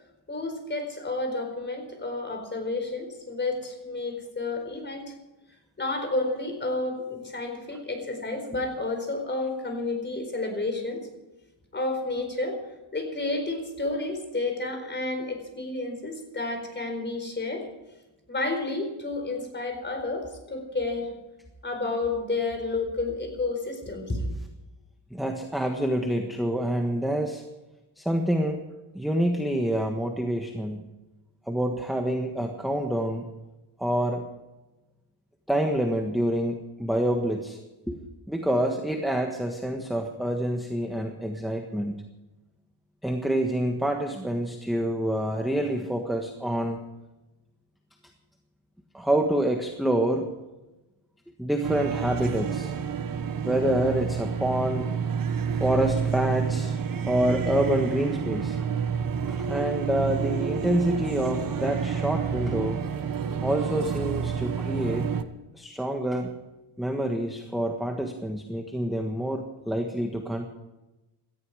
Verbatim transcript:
who sketch or document uh, observations, which makes the event not only a scientific exercise but also a community celebration of nature, like creating stories, data, and experiences that can be shared widely to inspire others to care about their local ecosystems. That's absolutely true, and there's something uniquely uh, motivational about having a countdown or time limit during BioBlitz because it adds a sense of urgency and excitement, encouraging participants to uh, really focus on how to explore different habitats, whether it's a pond, forest patch, or urban green space. And uh, the intensity of that short window also seems to create stronger memories for participants, making them more likely to con-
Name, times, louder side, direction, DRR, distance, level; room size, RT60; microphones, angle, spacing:
voice 1, 0.3-5.1 5.8-11.1 11.7-12.6 12.9-17.7 18.3-21.1 21.6-24.3, left 2 dB, 20° left, 4 dB, 4.5 m, -30 dB
voice 2, 25.1-27.4 28.0-28.6 28.9-30.8 31.5-33.3 33.8-34.2 35.5-37.6 37.9-38.0 38.3-42.0 43.0-46.8 48.9-50.2 51.4-52.7 53.4-54.9 55.5-56.8 57.1-58.7 59.3-62.8 63.4-65.1 65.5-66.3 66.8-70.5, right 1 dB, ahead, 3 dB, 1.4 m, -27 dB
sound 1, 51.6-65.2, right 7 dB, 40° right, 1.2 m, -29 dB
18.0 x 14.0 x 5.0 m, 1.0 s
cardioid pair, 130°, 50 cm